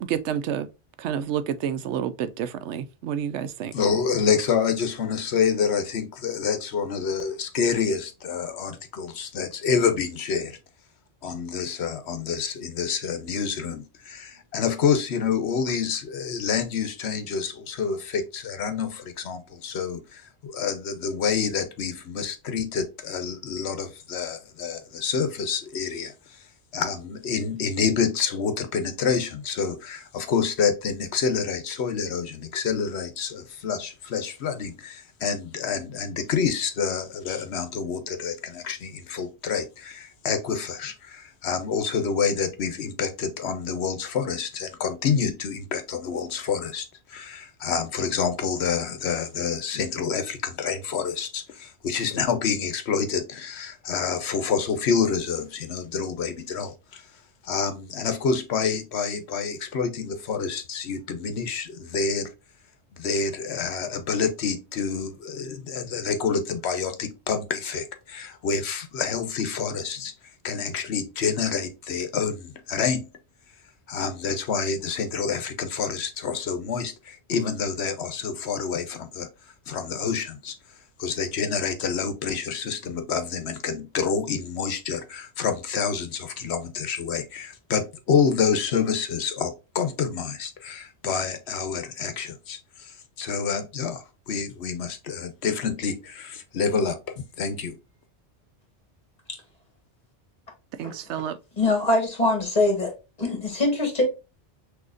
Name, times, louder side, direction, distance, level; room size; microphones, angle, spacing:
voice 1, 0.0-0.7 1.0-3.7 100.8-101.4, right 9 dB, 90° right, 0.9 m, -29 dB
voice 2, 3.7-10.6 11.2-26.4 26.7-57.1 57.4-62.3 62.9-70.1 70.4-73.1 73.9-79.3 79.7-80.6 81.0-97.8, left 6 dB, 75° left, 1.0 m, -28 dB
voice 3, 100.8-101.1 101.6-102.9 103.2-104.0, left 2 dB, 35° left, 1.6 m, -23 dB
6.2 x 2.8 x 2.4 m
omnidirectional pair, 1.1 m